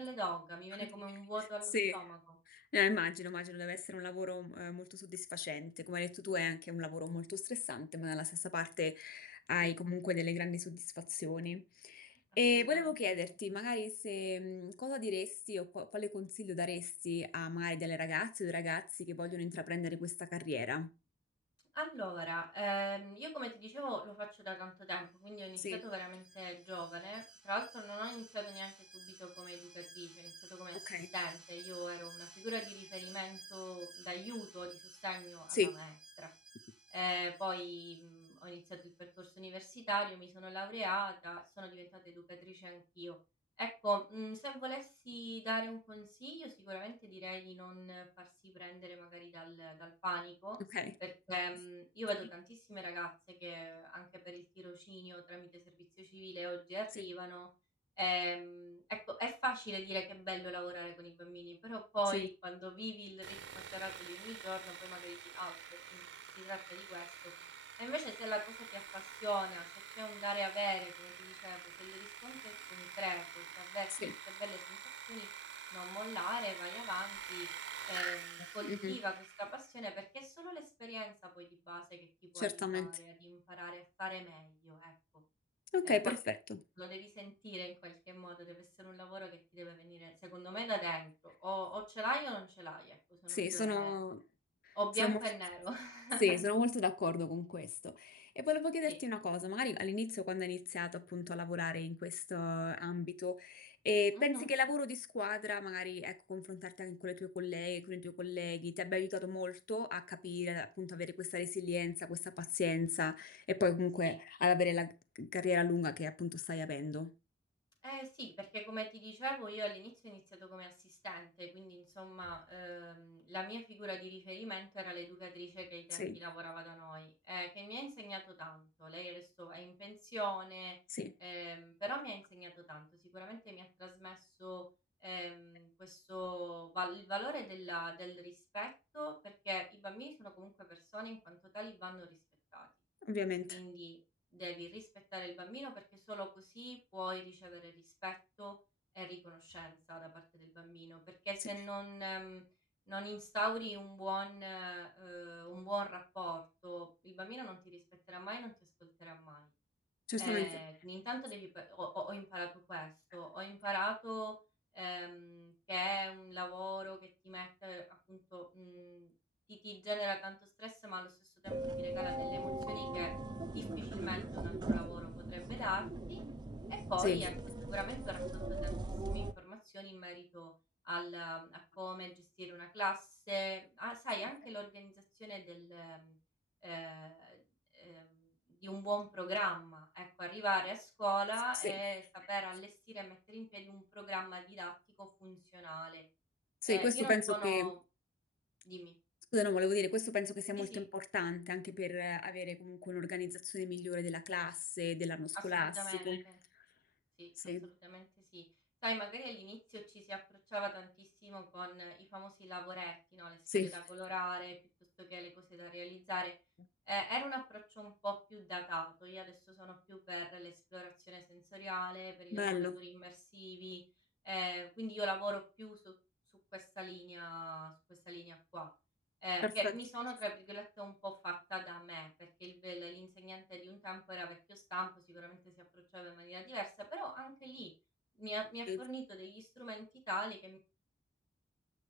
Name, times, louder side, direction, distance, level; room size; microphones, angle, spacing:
voice 1, 0.0-2.2 9.6-9.7 12.5-12.8 21.7-35.9 36.2-36.3 36.9-43.2 43.6-50.6 51.0-55.5 56.0-57.5 58.0-65.5 65.9-66.0 66.4-67.3 67.8-69.7 70.0-73.9 74.3-74.8 75.1-75.3 75.7-77.5 77.9-82.0 82.3-84.9 85.8-86.1 86.8-93.0 93.2-93.9 94.7-96.4 98.9-99.0 104.1-104.5 114.0-114.1 117.8-130.8 131.2-132.8 133.1-134.7 135.0-142.1 142.5-142.7 143.5-144.0 144.3-147.7 148.0-148.5 148.9-152.5 152.9-157.8 158.1-158.5 158.8-159.5 160.2-164.4 164.7-169.1 169.5-173.1 173.5-176.2 176.7-177.3 177.7-178.8 179.1-180.5 180.8-184.9 185.2-186.1 186.6-187.4 187.7-196.0 196.7-197.8 198.6-199.0 200.6-200.8 205.3-206.4 207.2-207.3 207.6-208.1 208.3-208.4 208.8-214.6 215.0-216.3 216.9-223.8 224.2-225.9 226.5-227.7 228.1-228.7 229.2-237.7 238.2-240.6, equal, 25° left, 2.9 m, -43 dB
voice 2, 2.5-20.9 25.6-25.8 30.9-31.1 35.5-35.7 50.7-50.9 57.0-57.1 62.1-62.3 74.0-74.1 78.6-79.0 82.3-82.9 85.7-86.6 93.3-94.2 95.0-95.2 96.2-114.9 115.2-117.1 125.9-126.2 130.9-131.1 143.0-143.6 160.1-160.5 177.0-177.2 196.6-197.7 199.3-205.8 206.0-206.2 207.4-207.7 213.5-213.7 222.3-222.8 229.4-229.7 238.7-238.8, left 5 dB, 55° left, 0.5 m, -36 dB
Alarm, 25.4-38.9 39.2-39.3, right 4 dB, 5° right, 1.4 m, -56 dB
Sawing, 63.2-79.6, right 8 dB, 75° right, 0.6 m, -48 dB
sound 1, 171.5-179.3, right 2 dB, 25° right, 0.4 m, -40 dB
7.6 x 6.2 x 3.4 m
head